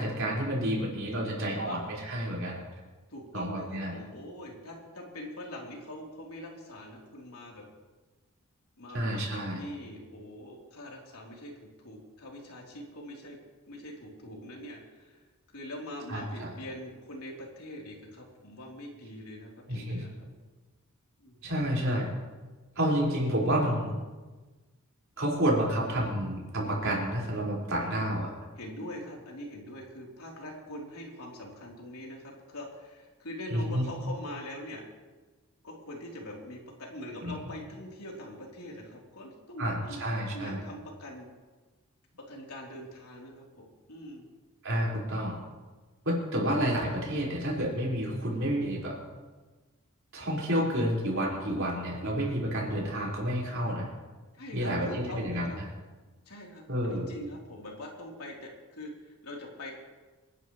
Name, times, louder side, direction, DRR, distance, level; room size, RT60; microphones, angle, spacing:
voice 1, 0.0-2.6 3.3-3.9 8.9-9.6 16.1-16.5 19.7-20.0 21.4-22.1 22.7-24.0 25.2-28.3 33.5-33.8 37.2-37.3 39.6-40.6 44.6-45.3 46.0-48.9 50.1-53.9 54.5-55.5 56.7-57.1, equal, 60° right, -4 dB, 5.0 m, -29 dB
voice 2, 1.7-2.0 3.1-7.7 8.8-13.4 13.7-15.2 15.5-20.3 21.2-21.4 27.8-28.1 28.6-34.8 35.6-40.0 40.3-41.3 42.3-44.2 52.2-52.3 54.3-55.6 56.3-59.7, left 1 dB, 85° left, -2 dB, 3.5 m, -43 dB
27.0 x 11.0 x 3.2 m, 1.3 s
head